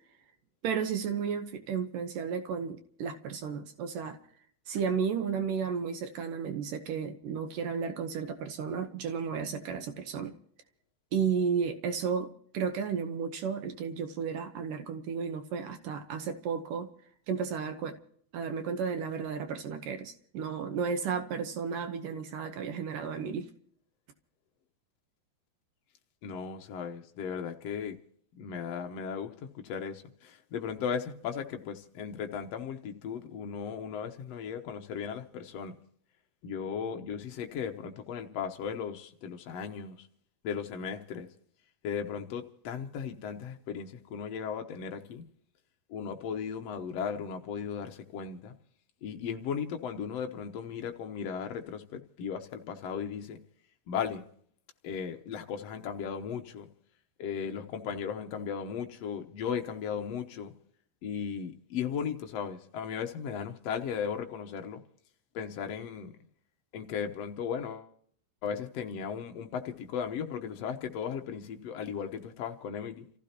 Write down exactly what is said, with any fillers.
pero sí soy muy infi- influenciable con las personas. O sea, si a mí una amiga muy cercana me dice que no quiere hablar con cierta persona, yo no me voy a acercar a esa persona. Y eso creo que dañó mucho el que yo pudiera hablar contigo y no fue hasta hace poco que empecé a dar cue- a darme cuenta de la verdadera persona que eres, no, no esa persona villanizada que había generado Emily. No, sabes, de verdad que me da, me da gusto escuchar eso. De pronto a veces pasa que pues entre tanta multitud uno, uno a veces no llega a conocer bien a las personas. Yo, yo sí sé que de pronto con el paso de los, de los años, de los semestres, de, de pronto tantas y tantas experiencias que uno ha llegado a tener aquí, uno ha podido madurar, uno ha podido darse cuenta. Y, y es bonito cuando uno de pronto mira con mirada retrospectiva hacia el pasado y dice, vale, eh, las cosas han cambiado mucho, eh, los compañeros han cambiado mucho, yo he cambiado mucho y, y es bonito, ¿sabes? A mí a veces me da nostalgia, debo reconocerlo, pensar en, en que de pronto, bueno, a veces tenía un, un paquetico de amigos, porque tú sabes que todos al principio, al igual que tú estabas con Emily,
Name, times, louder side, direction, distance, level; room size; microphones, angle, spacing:
voice 1, 0.6-4.2 4.7-10.3 11.1-16.9 17.3-18.0 18.3-23.5, right 6 dB, 70° right, 2.4 m, -33 dB
voice 2, 26.2-28.0 28.4-35.7 36.4-40.1 40.4-41.3 41.8-45.2 45.9-48.5 49.0-53.4 53.9-54.3 54.8-56.7 57.2-60.5 61.0-64.8 65.3-66.1 66.7-67.9 68.4-73.0, left 7 dB, 80° left, 1.4 m, -36 dB
29.5 x 15.5 x 2.9 m
omnidirectional pair, 4.4 m